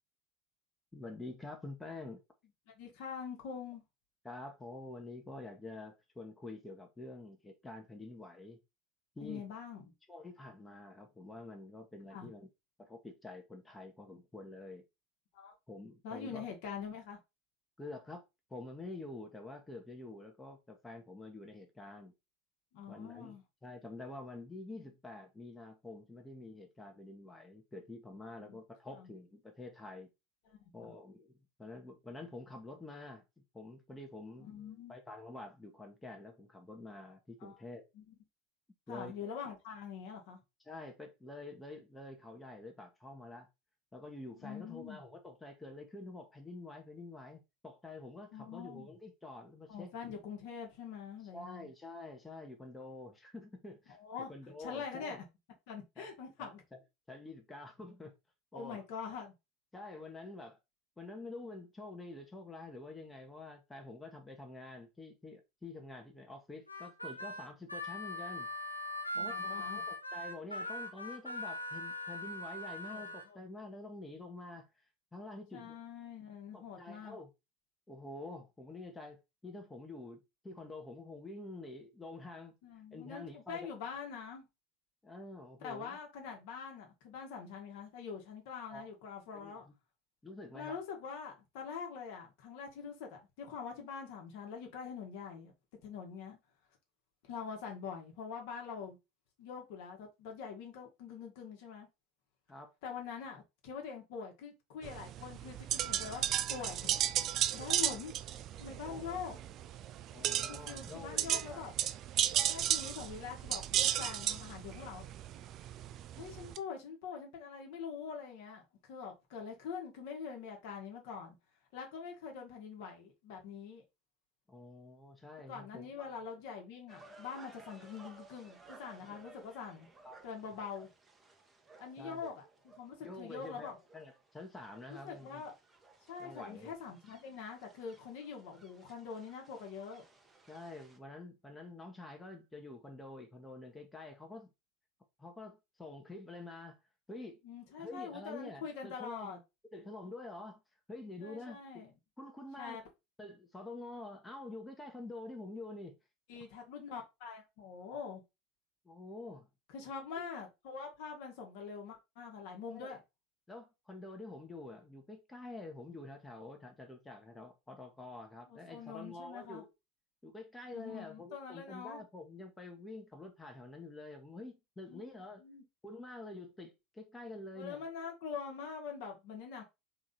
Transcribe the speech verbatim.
สวัสดีครับคุณแป้งสวัสดีค่ะคุณคุงครับเพราะว่าวันนี้ก็อยากจะชวนคุยเกี่ยวกับเรื่องเหตุการณ์แผ่นดินไหวที่เป็นไงบ้างช่วงที่ผ่านมาครับผมว่ามันก็เป็นอะไรที่มันค่ะกระทบจิตใจคนไทยพอสมควรเลยผมแล้วอยู่ในผมก็เหตุการณ์ด้วยไหมคะเกือบครับผมมันไม่ได้อยู่แต่ว่าเกือบจะอยู่แล้วก็แต่แฟนผมมาอยู่ในเหตุการณ์อ๋อวันนั้นใช่จำได้ว่าวันที่ยี่สิบแปดมีนาคมใช่ไหมที่มีเหตุการณ์แผ่นดินไหวเกิดที่พม่าแล้วก็กระทบถึงค่ะประเทศไทย ใช่โอ้ค่ะวันนั้นวันนั้นผมขับรถมาผมพอดีผมอืไปมต่างจังหวัดอยู่ขอนแก่นแล้วผมขับรถมาที่กอ๋อรุงเทพเลค่ะยอยู่ระหว่างทางอย่างเงี้ยเหรอคะใช่ไปเลยเลยเลยเขาใหญ่เลยปากช่องมาแล้วแล้วก็อยู่ๆแฟอืนก็โทรมาผมก็มตกใจเกิดอะไรขึ้นเขาบอกแผ่นดินไหวแผ่นดินไหวตกใจผมก็อ๋ขับรถอยู่ผมก็อรีบจอดมาอ๋อเช็คแฟนอยู่กรุงเทพใช่ไหมหรือใช่ยังไงใช่ใช่อยู่คอนโด อ๋อ อยู่คอนโดชั้นอะไรคะใช่เนี่ยชั้นต้องถามชั้นชั้นยี่สิบเก้าโอ้ โอ้ my god ใช่วันนั้นแบบวันนั้นไม่รู้มันโชคดีหรือโชคร้ายหรือว่ายังไงเพราะว่าแฟนผมก็ทำไปทำงานที่ที่ที่ทำงานที่ในออฟฟิศก็ตึกก็สามสิบกว่าชั้นเหมือนกันโอ้โทรมาเขาตกใจบอกเนี่ยต้องตอนนี้ต้องแบบเห็นแผ่นดินไหวใหญ่มากเลยตกใจมากแล้วต้องหนีลงมาข้างล่างที่จุใช่ดนั้นโหตกใจเอ้าดมากโอ้โหผมก็นึกในใจนี่ถ้าผมอยู่ที่คอนโดผมก็คงวิ่งหนีลงทางอืมเป็นทางั้นงหนีไฟแบบแป้งอยู่บ้านนะอ้าวโอ้โหแต่ว่าขนาดบ้านอ่ะคือบ้านสามชั้นไงคะแต่อยู่ชั้นกลางนะอยู่ ground เป็นไง floor รู้สึกไหมแล้วครับรู้สึกว่าตอนแรกเลยอ่ะครั้งแรกที่รู้สึกอ่ะด้วยความว่าที่บ้านสามชั้นแล้วอยู่ใกล้ถนนใหญ่ติดถนนเงี้ยเราอะสั่นบ่อยเพราะว่าบ้านเราโยกอยู่แล้วรถรถใหญ่วิ่งก็กึ่งกึ่งกึ่งกึ่งใช่ไหมครับแต่วันนั้นอ่ะคิดว่าตัวเองป่วยคือคุยกับหลายคนคือจะคิดเหมือนกันว่าป่วยบ้านหมุนไปบ้านโยกโอ้คือบ้านโยกโยกแล้วแบบแค่ทีนี้ผมมีแรกบอกลูกแฟนทำอาหารอยู่ข้างเรา เฮ้ยฉันป่วยฉันป่วยฉันเป็นอะไรไม่รู้อะไรอย่างเงี้ยคือแบบเกิดอะไรขึ้นคือไม่เคยมีอาการนี้มาก่อนแล้วก็ไม่เคยโดนแผ่นดินไหวแบบนี้อ๋อใช่คือก่อนหน้านี้เวผมว่าลารถใหญ่วิ่งอ่ะบ้านมันจะสั่นกึ่งกึ่งกึ่งกึ่งก็สั่นนะคะรู้สึกว่าสั่นเกินเบาๆอันนี้โยกใช่อ่ะคือความรู้สึโยกคือโยกไปใช่ไหมกแล้วแบบขนาดชั้นสามนะครับมันรู้สึกว่าใช่ยังไหวค่ะอยู่แค่สามชั้นเองนะแต่คือคนที่อยู่บอกโอ้โหคอนโดนี่น่ากลัวกว่าเยอะใช่วันนั้นวันนั้นน้องชายก็จะอยู่คอนโดอีกคอนโดหนึ่งใกล้ๆเขาก็เขาก็ส่งคลิปอะไรมาเฮ้ยอืมใช่เฮ้ยใช่อุ้ยตอนนั้นอะไรเนี่ยคุยกันตลอตึกถล่มดตึกถล่มด้วยเหรอเฮ้ยเดี๋ยวดูนะใช่ใช่คุณคุณมาแชร์ตึกสตงเอ้าอยู่ใกล้ๆคอนโดที่ผมอยู่นี่ดีทักรุ่นน้องไปโห โอ้โหคือช็อกมากเพราะว่าภาพมันส่งกันเร็วมากๆค่ะหลายมุมใช่ ด้วยแล้วคอนโดที่ผมอยู่อ่ะอยู่ใกล้ๆผมอยู่แถวแถวจตุจักรแถวปตกครับแล้วโอโซนนไอ้สตงท์ใช่ไหมคะก็อยู่อยู่ใกล้ๆอือหือเลยอ่ะผมตรงนั้นเลยเนาะผมจำได้ผมยังไปวิ่งขับรถผ่านแถวนั้นอยู่เลยอะผมเฮ้ยตึกอืนี้เหรอมคุ้นมากเลยอยู่ติดใกล้ๆกันเลยเนี่ยเออแล้วมันน่ากลัวมากมันแบบเหมือนในหนัง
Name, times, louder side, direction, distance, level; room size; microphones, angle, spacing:
voice 1, 0.9-2.2 4.2-8.6 9.2-9.4 10.1-12.5 12.8-14.8 15.7-16.4 17.8-18.2 18.5-22.1 22.9-30.1 30.7-33.2 33.5-34.5 34.9-37.8 38.9-39.3 40.7-43.5 43.9-49.9 51.3-54.0 54.3-55.2 56.0-56.1 56.4-56.8 57.1-58.1 58.5-58.8 59.7-60.6 61.0-68.5 69.2-74.7 75.1-75.7 76.5-77.3 77.9-82.6 82.9-83.7 85.0-86.0 88.7-88.9 89.3-89.7 90.2-90.8 102.5-102.7 108.9-109.4 110.1-111.6 124.5-126.1 129.0-129.2 130.0-130.2 130.5-130.6 132.0-132.3 133.0-135.4 136.2-136.7 140.5-144.5 145.2-146.8 147.1-147.4 147.8-149.4 149.7-150.6 150.9-151.8 152.2-152.8 153.2-156.0 158.8-159.5 160.2-160.3 162.7-163.0 163.5-169.7 170.2-175.4 175.8-177.8, left 2 dB, 10° left, 1.0 m, -48 dB
voice 2, 2.7-3.8 9.2-9.8 12.1-12.3 15.3-15.5 16.0-17.2 22.7-23.4 28.5-28.6 28.9-29.1 30.5-30.6 34.4-34.9 37.4-37.5 37.9-38.1 38.9-40.4 44.4-45.0 48.3-48.9 49.7-51.7 53.9-54.3 54.6-55.2 55.7-56.6 58.5-59.3 69.1-69.8 72.9-73.4 75.5-77.2 82.6-84.4 85.6-89.6 90.5-95.5 95.8-96.4 97.3-99.0 99.4-101.9 102.8-106.2 106.5-106.9 107.5-108.1 108.6-109.3 110.5-111.7 112.5-115.0 116.1-121.3 121.7-123.8 125.5-129.9 130.2-130.9 131.8-133.8 134.9-135.5 136.1-140.0 147.4-149.4 151.2-151.9 152.6-152.8 156.3-158.2 159.7-163.0 168.5-169.6 170.7-172.0 174.9-175.0 175.4-175.6 177.5-179.6, left 6 dB, 55° left, 1.2 m, -44 dB
Harmonica, 66.7-73.3, left 1 dB, 85° left, 0.6 m, -41 dB
sound 1, 104.8-116.6, right 11 dB, 40° right, 0.3 m, -35 dB
sound 2, 126.9-141.0, right 3 dB, 20° right, 0.9 m, -60 dB
3.7 x 3.1 x 3.8 m
figure-of-eight pair, 75°, 0 cm